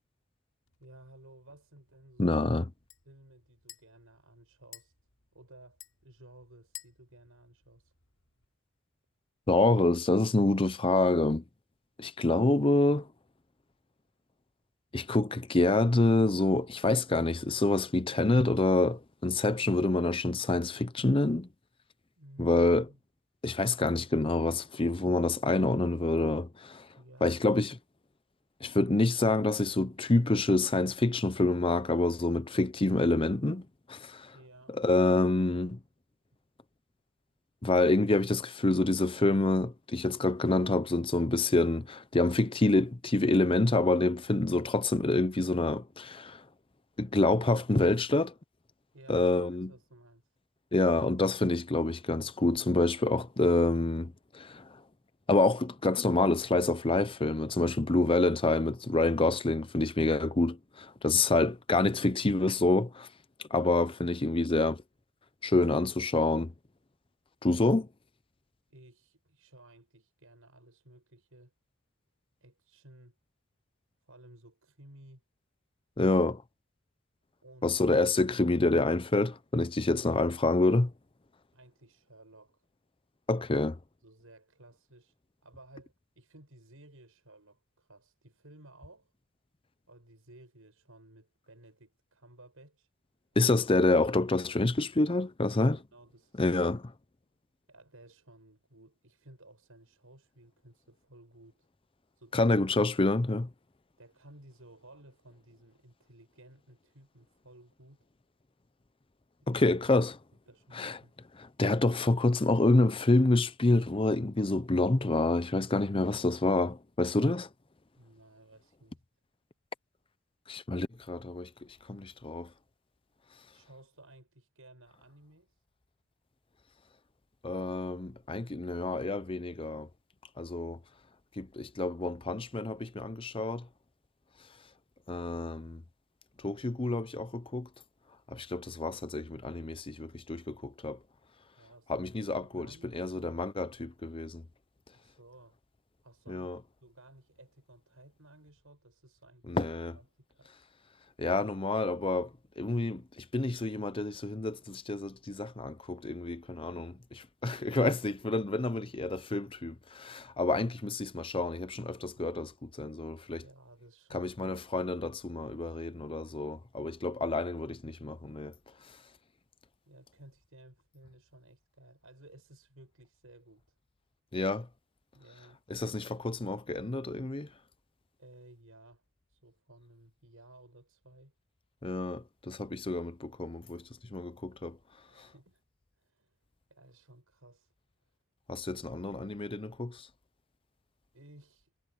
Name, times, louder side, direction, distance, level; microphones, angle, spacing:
sound 1, 0.7-8.5, left 12 dB, 80° left, 6.4 m, -56 dB
voice 1, 0.8-2.4 3.0-4.9 5.3-7.9 22.2-23.0 27.0-27.5 34.3-34.8 48.9-49.3 49.7-50.3 68.7-71.5 72.4-73.2 74.1-75.2 77.4-77.8 81.5-82.6 84.0-85.2 85.4-89.1 89.9-92.9 95.5-96.6 97.7-101.7 102.2-102.5 104.0-108.0 109.4-109.7 110.5-111.1 117.9-119.0 123.5-125.6 141.6-143.4 144.9-145.5 146.0-149.6 149.9-150.5 163.4-164.9 169.9-173.7 175.1-175.6 178.2-179.0 179.3-181.3 185.0-185.6 186.0-186.4 186.7-187.7 191.1-191.7, right 1 dB, 75° right, 6.7 m, -56 dB
voice 2, 2.2-2.7 9.5-11.4 12.0-13.1 14.9-21.5 22.4-22.9 23.4-26.9 27.2-27.8 28.6-34.3 34.7-35.8 37.6-46.5 47.0-48.3 49.1-49.7 50.7-54.8 55.3-63.1 63.4-64.8 65.4-66.5 67.4-67.9 76.0-76.4 77.6-80.9 83.3-83.8 93.4-95.8 96.4-96.8 102.3-103.5 109.5-110.2 110.7-111.0 111.4-117.5 120.5-122.5 127.4-129.9 130.4-130.8 131.4-133.7 135.1-135.8 136.4-137.7 138.3-141.0 141.9-144.4 146.3-146.6 149.5-149.9 151.2-163.4 164.1-168.5 168.9-169.0 174.3-174.7 175.7-177.5 181.8-183.8 184.1-184.8 185.2-185.3 188.5-190.1, left 2 dB, 25° left, 0.6 m, -27 dB
head